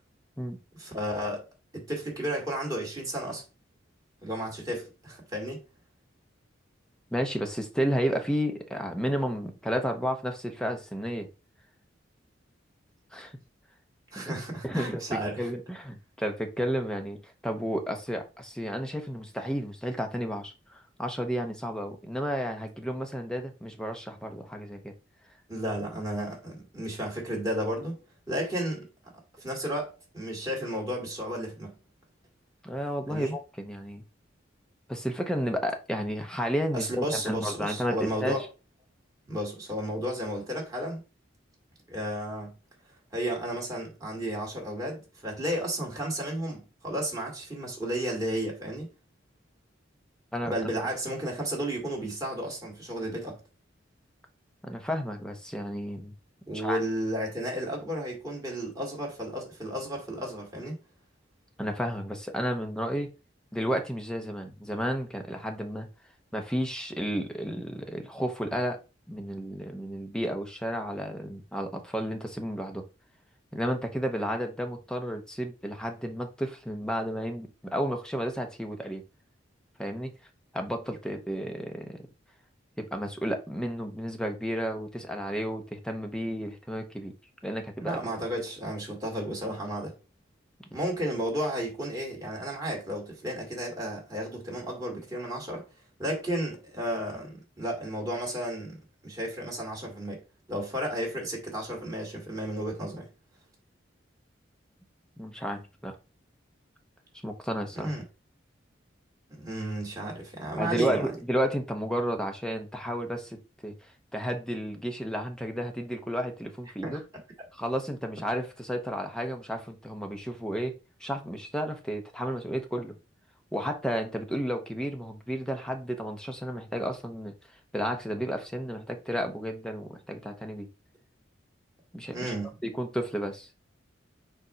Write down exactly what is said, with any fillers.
مم. فالطفل الكبير هيكون عنده عشرين سنة أصلا، اللي هو ما عادش طفل. فاهمني؟ ماشي، بس ستيل هيبقى في مينيمم ثلاثة أربعة في نفس الفئة السنية. انت مش عارف. بتتكلم انت بتتكلم يعني. طب و اصل اصل انا شايف انه مستحيل مستحيل تعتني ب عشرة. عشرة دي يعني صعبة أوي، انما يعني هتجيب لهم مثلا دادا، مش برشح برضه حاجة زي كده. لا لا، أنا مش مع فكرة ده ده برضه، لكن في نفس الوقت مش شايف الموضوع بالصعوبة اللي في دماغك. اه والله فاهمني؟ ممكن يعني. بس الفكرة ان بقى يعني حاليا مش أصل زي بص زمان بص برضه، يعني انت بص ما هو تنساش. الموضوع، بص بص هو الموضوع زي ما قلت لك حالا. آه، هي انا مثلا عندي عشر اولاد، فهتلاقي اصلا خمسة منهم خلاص ما عادش فيه المسؤولية اللي هي. فاهمني؟ انا بل انا بالعكس، ممكن الخمسة دول يكونوا بيساعدوا اصلا في شغل البيت اكتر. أنا فاهمك بس يعني مش عارف. والاعتناء الاكبر هيكون بالاصغر فالأص... في الاصغر في الاصغر. فاهمني؟ انا فاهمك بس انا من رأيي دلوقتي مش زي زمان. زمان كان الى حد ما ما فيش ال... ال... الخوف والقلق من ال... من البيئة والشارع على على الاطفال اللي انت تسيبهم لوحدهم. انما انت كده بالعدد ده مضطر تسيب لحد ما الطفل من بعد ما يم... اول ما يخش مدرسة هتسيبه تقريبا. فاهمني؟ هتبطل ت... ت... تبقى مسؤول منه بنسبة كبيرة وتسأل عليه وتهتم بيه الاهتمام الكبير لأنك لا، ما هتبقى. اعتقدش، انا مش متفق بصراحة مع ده. ممكن الموضوع هيكون ايه يعني، انا معاك لو طفلين اكيد هيبقى هياخدوا اهتمام اكبر بكتير من عشرة. لكن آه لا، الموضوع مثلا مش هيفرق مثلا عشرة في المية. لو فرق هيفرق سكة عشرة في المية، عشرين في المية من وجهة نظري. مش عارف، لا مش مقتنع الصراحة. مم. مم، مش عارف يعني، ما يعني علينا دلوقتي ما علينا. دلوقتي انت مجرد عشان تحاول بس ت- تهدي الجيش اللي عندك ده هتدي لكل واحد تليفون في ايده. خلاص انت مش عارف تسيطر على حاجة، مش عارف انت هما بيشوفوا ايه، مش عارف مش هتعرف ت- تتحمل مسؤولية كله. وحتى انت بتقول لو كبير، ما هو كبير ده لحد تمنتاشر سنة محتاج اصلا. بالعكس ده بيبقى في سن محتاج تراقبه جدا ومحتاج تعتني بيه. مش مش شرط مم. يكون طفل بس.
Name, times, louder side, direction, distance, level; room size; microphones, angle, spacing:
voice 1, 0.7-1.4 1.7-3.4 4.2-5.6 14.1-15.5 25.5-28.0 28.3-28.9 29.3-31.7 33.1-33.4 36.7-38.4 39.3-41.0 41.9-42.5 43.1-48.9 50.4-53.4 56.5-60.8 87.8-89.9 90.7-95.6 96.0-100.2 100.5-103.1 107.8-108.0 109.3-111.1 116.8-117.0 132.1-132.5, right 1 dB, 20° right, 2.2 m, -33 dB
voice 2, 7.1-11.3 13.1-13.3 14.2-14.3 14.6-24.9 32.6-34.0 34.9-38.4 50.3-50.5 54.6-56.1 56.5-56.8 61.6-63.1 63.5-65.9 66.3-68.8 69.1-72.8 73.5-79.0 79.8-80.1 80.5-82.0 82.8-87.1 87.4-88.0 105.2-105.9 107.2-107.9 110.6-117.0 117.6-122.9 123.5-127.3 127.7-130.7 131.9-132.3 132.6-133.5, equal, 5° left, 0.8 m, -32 dB
6.6 x 2.6 x 5.6 m
head